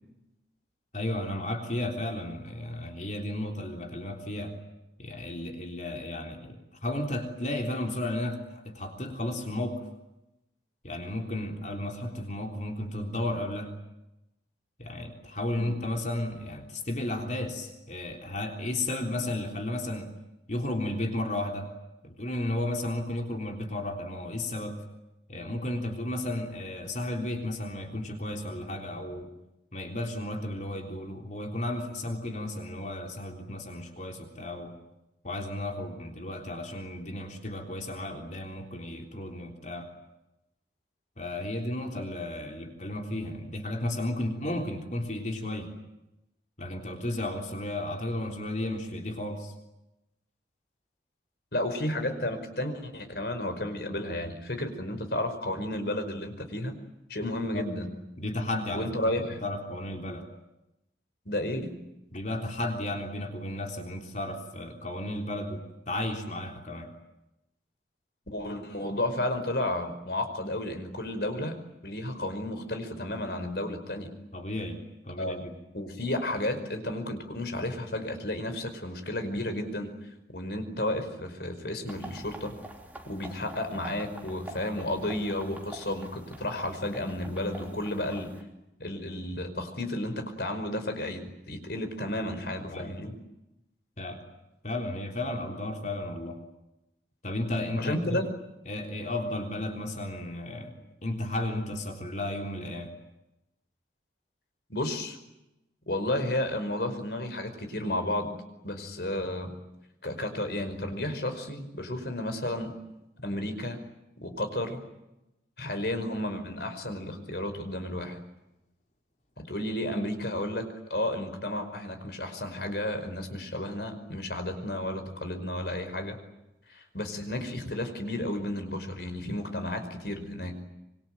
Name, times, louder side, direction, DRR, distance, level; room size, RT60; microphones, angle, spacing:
voice 1, 0.9-4.5 5.0-9.8 10.8-13.7 14.8-20.1 20.5-21.7 22.0-24.8 25.3-29.3 29.7-34.7 35.2-39.9 41.2-45.7 46.6-49.5 57.5-57.7 58.2-59.1 59.4-60.3 62.1-65.6 65.9-66.9 74.3-74.8 75.1-75.5 92.6-92.9 94.0-94.2 94.6-96.4 97.2-98.2 98.7-100.7 101.0-102.9, left 1 dB, 40° left, 3 dB, 3.6 m, -33 dB
voice 2, 51.5-56.8 57.1-57.9 58.7-59.4 61.3-61.7 68.3-71.6 71.8-74.1 75.2-75.4 75.7-79.9 80.3-82.6 83.1-88.3 88.8-93.1 97.8-98.3 104.7-105.2 105.9-108.3 108.6-109.5 110.0-112.7 113.2-113.8 114.2-114.9 115.6-118.2 119.4-126.2 126.7-130.5, left 1 dB, 65° left, 7 dB, 5.2 m, -32 dB
sound 1, 81.9-88.4, right 1 dB, 10° right, 3.3 m, -46 dB
26.0 x 24.0 x 9.1 m, 0.93 s
head